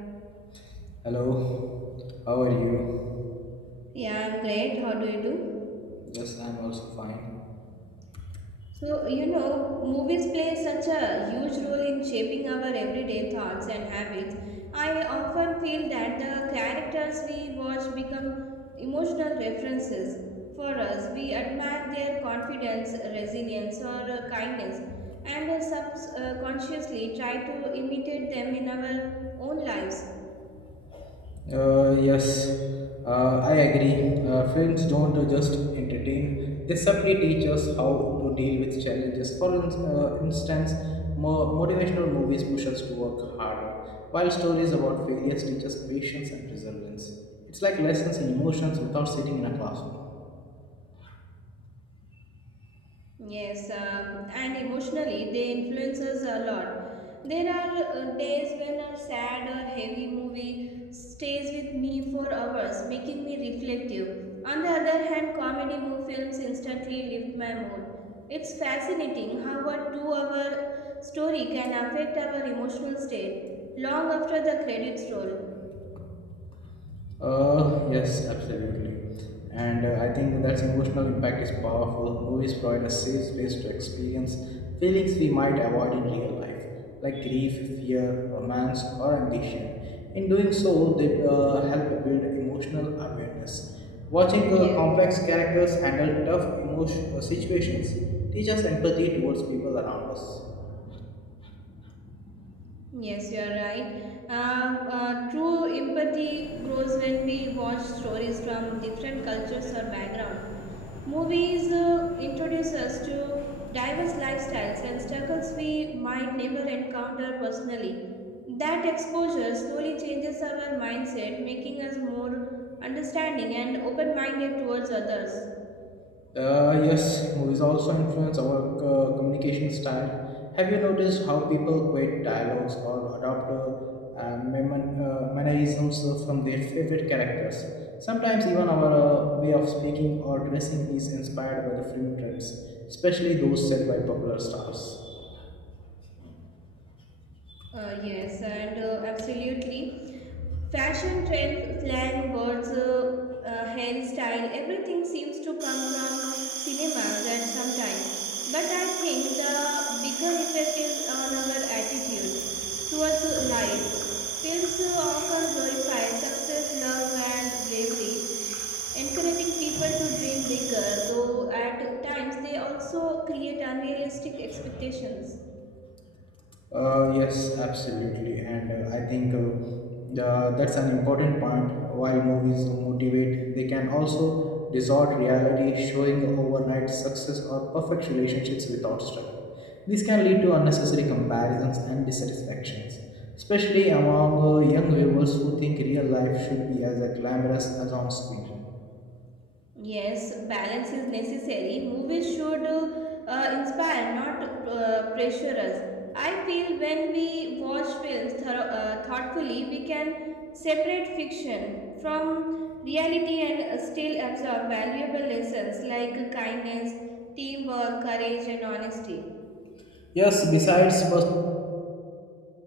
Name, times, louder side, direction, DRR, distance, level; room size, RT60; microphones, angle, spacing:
voice 1, 1.0-1.6 2.3-2.9 6.1-7.2 30.9-31.1 31.4-32.5 33.0-43.7 44.1-47.1 47.5-49.7 51.0-51.1 76.0-76.1 77.2-86.5 87.0-101.0 101.4-101.5 126.3-130.1 130.5-133.7 134.1-137.6 138.1-142.5 143.0-145.4 146.2-146.3 147.6-147.7 150.4-150.5 169.7-169.8 174.5-174.8 176.7-179.5 180.0-184.4 184.7-189.3 189.6-192.9 193.5-198.5 220.1-221.2, left 1 dB, 15° left, 0 dB, 0.7 m, -25 dB
voice 2, 3.9-5.5 8.8-18.4 18.8-20.2 20.6-24.8 25.2-29.1 29.4-30.0 53.2-56.7 57.2-64.2 64.4-67.9 68.3-70.7 71.1-73.4 73.8-75.4 79.6-79.7 94.4-94.8 102.9-110.5 111.1-118.0 118.5-122.4 122.8-125.4 147.7-150.3 150.7-153.2 153.4-158.1 158.5-162.4 162.9-163.9 164.4-168.2 168.9-175.2 199.8-205.9 206.1-210.2 210.6-212.6 212.8-216.9 217.4-219.2, right 2 dB, 20° right, 1 dB, 0.9 m, -29 dB
sound 1, 106.2-115.6, left 1 dB, 80° left, 1.1 m, -42 dB
sound 2, 155.6-171.1, right 9 dB, 55° right, 0.8 m, -33 dB
7.3 x 5.3 x 3.5 m, 2.3 s
figure-of-eight pair, 60°, 32 cm